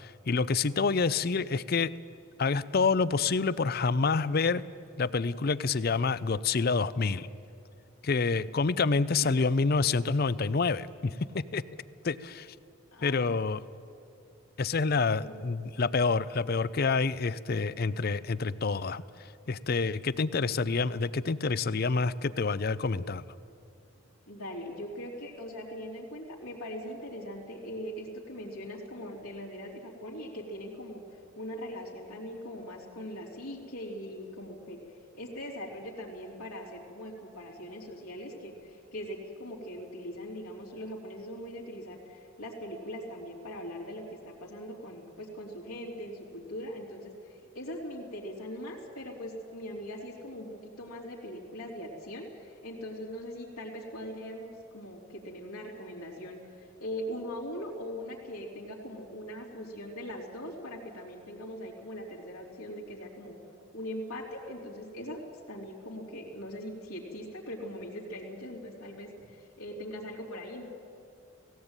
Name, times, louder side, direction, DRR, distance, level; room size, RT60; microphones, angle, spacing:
voice 1, 0.0-1.9 2.4-4.6 5.0-7.3 8.0-11.6 12.0-12.5 13.0-13.6 14.6-19.0 19.5-23.2, left 4 dB, 45° left, 18 dB, 0.5 m, -27 dB
voice 2, 12.9-13.3 15.2-15.5 24.3-34.8 35.1-63.4 63.7-70.7, equal, 90° left, -3 dB, 3.3 m, -41 dB
18.0 x 17.5 x 8.9 m, 2.6 s
head